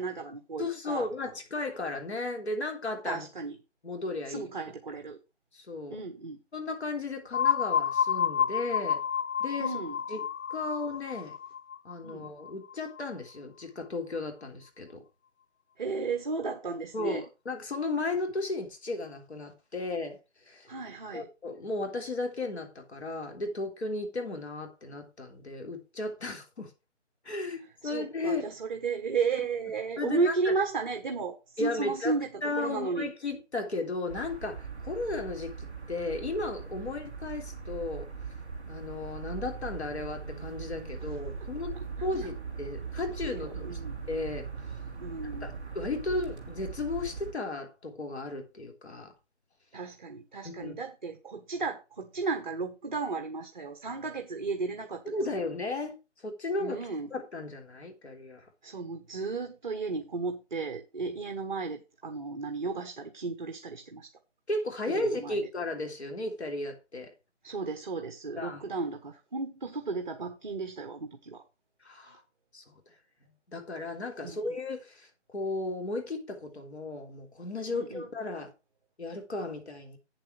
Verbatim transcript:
だからの方そうそう、まあ近いからね。で、なんかあったら確かに戻りゃいい。すぐ帰ってこれる。そう。うんうん、そんな感じで神奈川住んで、で、うん、その実家をね、あの、うん、売っちゃったんですよ。実家東京だったんですけど。へえ、そうだったんですね。なんかその前の年に父が亡くなって、はいはい。もう私だけになったから、で、東京にいてもなーってなったんで、売っちゃったの。そそれっか、じゃあで、それで、えそー、れで思い切りなんか、ましたね。でも、いすや、そめのちゃ住んでたくちとこゃろなの思いに。切ったけど、なんかコロナの時期って、今思い返すと、あの、何だったんだあれはって感じだけど、その当時って、渦中の時って、うなんかん。割と絶望してたとこがあるっていうか、確かに、う確かに。ん、だって、こっちだ、こっちなんかロックダウンありましたよ。さんかげつ家出れなかったそうですだよもね。そっちのん。方がきつかうん。ったんじゃないイタリア。そう、もうずーっと家にこもって、え家の前で、あの、何、ヨガしたり筋トレしたりしてました。結構テ早レいビの時前期で。からですよね、イタリアって。そうです、そうです。ロックダウンだから、ほんと外出たら罰金でしたよ、あの時は。はあそうだよね。だからなんかうそういん。うこう思い切ったことももうこんな状う況ん。ならやるかみたいに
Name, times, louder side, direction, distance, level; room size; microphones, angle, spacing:
voice 1, 0.0-1.1 3.0-3.6 4.3-5.2 5.9-6.4 9.6-10.0 12.0-12.3 15.8-17.2 20.7-21.3 27.8-33.1 36.8-36.9 41.7-41.8 42.2-42.3 43.3-44.0 45.0-45.6 49.7-55.2 56.6-57.1 58.6-64.1 64.9-65.4 67.4-71.4 72.1-72.2 74.2-74.6 77.7-78.1, right 4 dB, 40° right, 1.2 m, -34 dB
voice 2, 0.6-3.3 3.8-4.5 5.5-6.0 6.5-9.0 9.4-9.8 10.1-10.2 10.5-11.3 11.8-15.0 16.9-20.2 20.5-20.7 21.1-26.7 27.2-28.4 30.0-30.5 31.6-32.1 32.4-38.1 38.7-41.7 42.0-43.7 44.1-44.5 45.4-49.1 50.4-50.7 55.1-55.9 56.2-56.8 57.1-58.5 64.5-67.1 68.4-68.6 71.8-72.2 72.5-72.7 73.5-78.5 79.0-80.0, left 2 dB, 65° left, 3.5 m, -35 dB
sound 1, 7.3-13.0, left 8 dB, 85° left, 0.7 m, -30 dB
sound 2, 34.1-47.3, right 5 dB, 5° right, 1.0 m, -40 dB
8.9 x 7.7 x 4.8 m
figure-of-eight pair, 170°, 36 cm